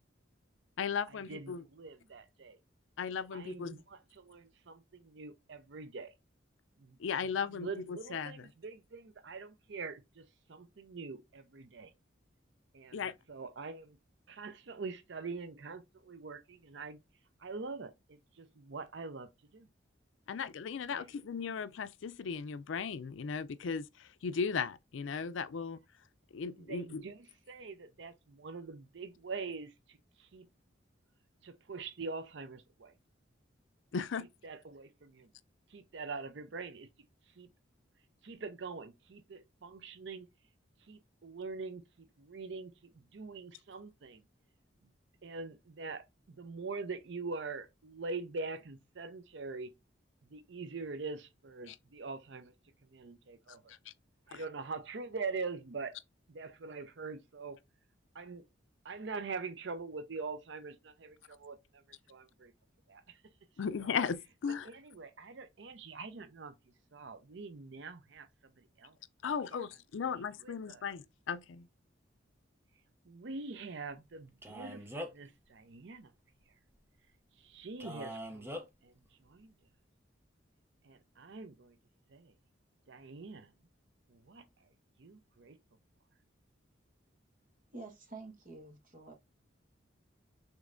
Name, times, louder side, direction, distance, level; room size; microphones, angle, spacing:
voice 1, 0.8-1.6 3.0-3.7 7.0-8.5 12.9-13.1 20.3-25.8 26.3-27.0 33.9-34.2 51.7-51.8 53.7-53.9 54.3-54.4 63.6-64.7 69.2-71.7, left 6 dB, 80° left, 0.4 m, -37 dB
voice 2, 1.3-2.6 3.3-6.1 6.8-7.0 7.6-11.9 12.7-13.0 13.3-14.0 14.3-17.0 17.4-19.7 20.9-21.1 26.7-30.5 31.4-32.9 34.4-35.3 35.7-36.9 37.4-37.5 38.2-40.3 40.9-42.7 43.1-44.2 45.2-49.7 50.3-52.5 52.8-53.7 54.3-56.0 56.3-57.6 58.1-58.4 58.8-61.6 62.1-62.5 62.9-63.2 64.6-66.5 66.9-68.3 68.6-69.0 70.1-70.8 73.0-76.1 77.4-78.9 79.2-79.5 80.8-81.8 82.1-82.3 82.9-83.5 84.1-84.4 85.0-85.6, right 4 dB, 65° right, 0.6 m, -44 dB
Male speech man speaking, 74.4-75.3 77.8-78.6, equal, 10° right, 0.6 m, -42 dB
voice 3, 87.7-89.1, right 3 dB, 45° right, 1.3 m, -48 dB
6.4 x 3.1 x 2.5 m
head